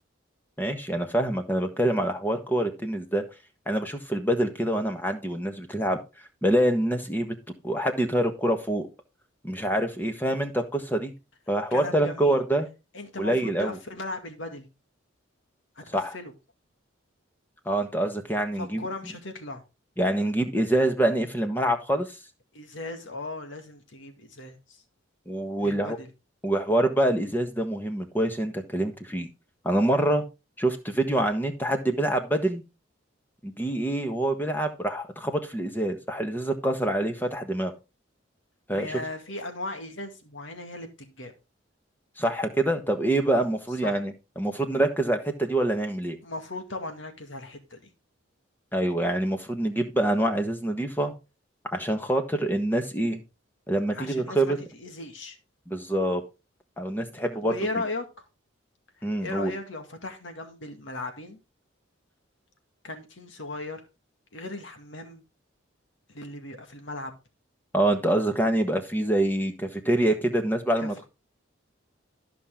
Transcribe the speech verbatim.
ماشي، انا فاهمك، انا بتكلم على حوار كور التنس ده. انا بشوف في البدل كده وانا معدي والناس بتلعب، بلاقي الناس ايه بت... حد يطير الكرة فوق، مش عارف ايه، فاهم انت القصة دي؟ فحوار كلام ثلاث كور جميل. ده انت المفروض قليل قوي. تقفل ملعب البادل، صح. هتقفله. اه، انت قصدك يعني فالكرة نجيب، مش هتطلع. يعني نجيب ازاز بقى نقفل الملعب خالص. ازاز، اه لازم تجيب ازاز واللي هو، للبادل. وحوار بقى الازاز ده مهم كويس انت اتكلمت فيه. انا مرة شفت فيديو على النت حد بيلعب بدل، جه ايه وهو بيلعب راح اتخبط في الازاز، راح الازاز اتكسر عليه فتح دماغه. فشفت. هي في انواع ازاز معينة هي اللي بتتجاب. صح كده؟ طب ايه بقى المفروض، صح. يعني المفروض نركز على الحتة دي ولا نعمل ايه؟ المفروض طبعا نركز على الحتة دي. ايوه، يعني المفروض نجيب بقى انواع ازاز نظيفة عشان خاطر الناس ايه لما تيجي عشان الناس ما تتخبط. تتأذيش. بالظبط. او الناس تحب برضو وايه تيجي. رأيك، امم ايه قول. رأيك لو فتحنا جنب الملعبين كانتين صغير غير الحمام للي بيبقى في الملعب؟ اه، انت قصدك يعني يبقى في زي كافيتيريا كده الناس بعد ما كافي. تخ...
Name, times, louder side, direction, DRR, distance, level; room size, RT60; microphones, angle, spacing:
voice 1, 0.6-3.2 3.7-6.0 6.4-7.3 7.6-8.9 9.4-11.1 11.5-12.7 13.2-13.8 15.9-16.1 17.6-18.9 20.0-22.1 25.3-26.0 26.4-29.3 29.6-30.2 30.6-32.6 33.4-37.7 38.7-39.0 42.2-46.2 48.7-51.1 51.7-53.2 53.7-54.6 55.7-56.2 56.8-57.5 59.0-59.5 67.7-71.1, right 1 dB, 10° left, 6 dB, 1.3 m, -26 dB
voice 2, 11.7-12.4 12.9-13.3 13.6-14.7 15.8-16.3 18.6-19.6 22.5-24.8 25.6-26.1 38.7-41.3 43.8-44.0 46.2-47.8 53.9-55.4 57.4-58.2 59.0-61.4 62.8-63.8 64.3-65.2 66.1-67.1 70.8-71.1, left 2 dB, 70° left, 5 dB, 2.2 m, -37 dB
13.5 x 5.9 x 3.7 m, 0.28 s
head